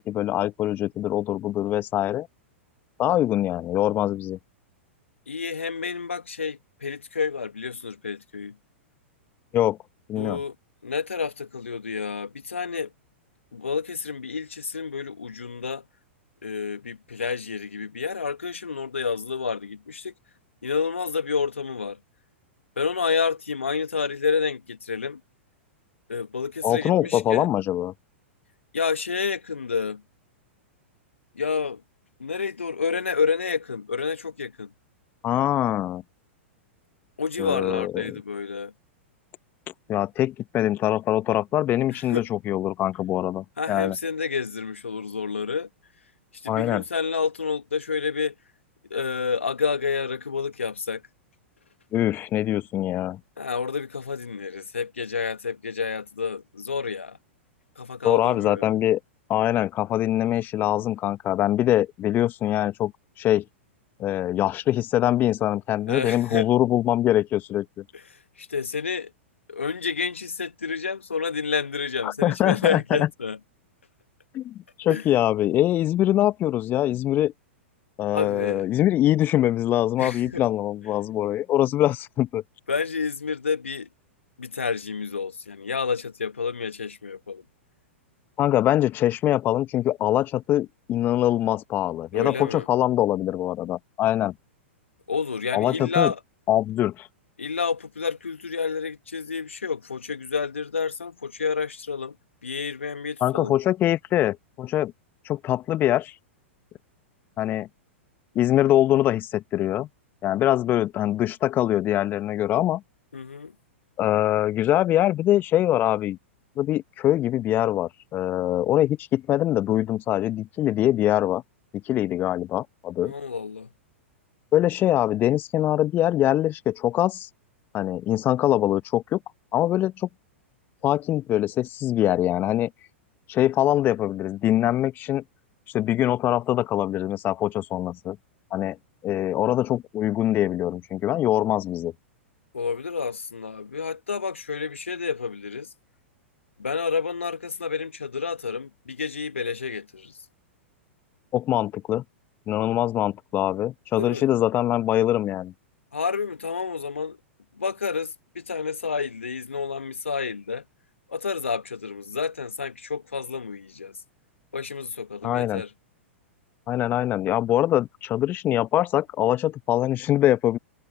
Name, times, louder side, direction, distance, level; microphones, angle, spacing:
voice 1, 0.0-2.3 3.0-4.4 9.5-9.8 10.1-10.4 26.6-27.9 35.2-36.0 37.4-38.0 39.9-44.0 46.5-46.8 51.9-53.2 58.0-59.0 59.3-62.9 63.2-63.4 64.0-67.8 72.0-73.1 74.3-77.3 78.0-82.4 88.4-94.3 95.5-96.1 96.5-97.1 103.2-104.9 105.2-106.1 107.4-107.7 108.3-109.9 110.2-112.8 114.0-116.2 116.6-121.4 121.8-123.1 124.5-127.3 127.7-129.2 129.5-130.1 130.8-132.7 133.3-135.2 135.7-138.2 138.5-138.8 139.0-141.9 151.3-152.0 152.5-155.5 165.2-165.6 166.7-170.6, left 13 dB, 30° left, 1.5 m, -23 dB
voice 2, 5.3-8.6 10.2-10.5 10.8-12.9 13.5-15.8 16.4-20.1 20.6-22.0 22.8-25.2 26.1-27.5 28.7-30.0 31.3-31.8 32.2-34.7 37.2-38.7 41.9-42.3 43.6-45.7 46.3-48.3 48.9-51.0 53.4-57.2 57.8-58.7 65.9-66.5 67.9-68.0 68.4-69.1 69.5-73.4 74.9-75.0 78.1-78.7 80.0-80.4 82.7-83.9 84.4-87.4 92.1-92.7 95.1-96.2 97.4-102.2 102.4-103.5 113.1-113.5 123.0-123.7 142.5-145.7 146.6-150.2 154.0-154.3 155.9-157.2 157.5-160.6 161.1-164.0 164.5-165.7, left 5 dB, 75° left, 2.6 m, -29 dB
figure-of-eight pair, 100°, 7 cm